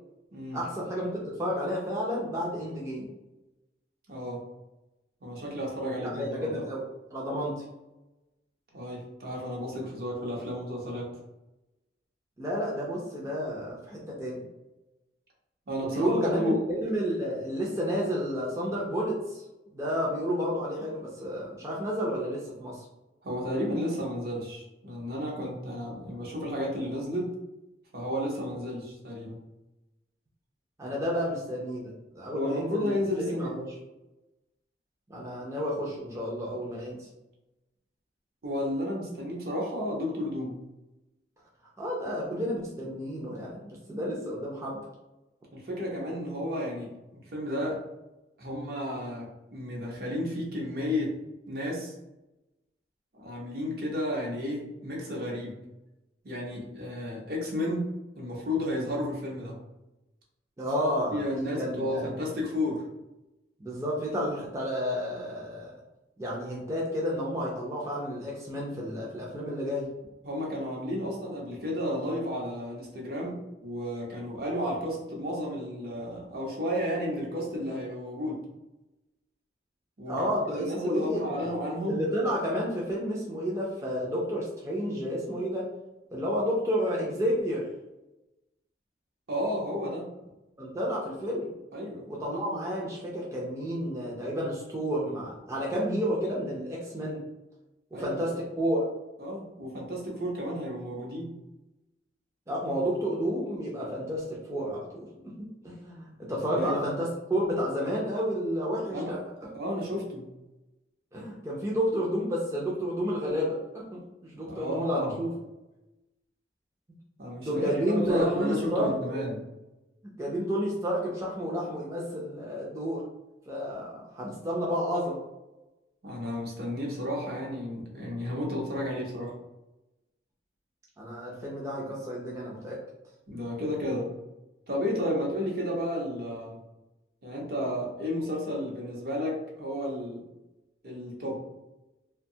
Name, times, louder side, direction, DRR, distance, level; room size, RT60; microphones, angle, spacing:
voice 1, 0.5-3.1 6.0-7.6 12.4-14.4 15.8-19.4 19.7-22.8 30.8-32.9 33.2-33.6 35.1-37.1 41.8-44.8 60.6-62.1 63.6-65.8 66.2-69.9 80.1-81.5 81.9-85.7 86.1-87.7 90.6-91.5 92.1-97.2 97.9-98.9 102.5-109.5 111.1-115.3 117.4-119.3 120.2-123.0 123.5-125.2 131.0-132.8, equal, 15° right, -4 dB, 0.4 m, -31 dB
voice 2, 4.1-4.4 5.2-6.6 8.7-11.1 15.7-16.6 23.2-27.3 27.9-29.4 32.3-33.6 38.4-40.6 45.5-47.8 48.4-51.1 51.5-51.9 53.1-55.6 56.2-59.6 61.1-62.8 70.2-78.4 80.0-82.0 89.3-90.1 91.7-92.1 97.9-98.2 99.2-101.3 106.5-106.8 108.9-109.1 109.5-110.3 114.5-115.2 117.2-119.4 126.0-129.3 133.3-134.1 134.7-136.6 137.2-140.2 140.8-141.4, left 1 dB, 55° right, -2 dB, 0.8 m, -32 dB
2.6 x 2.2 x 2.7 m, 0.98 s
head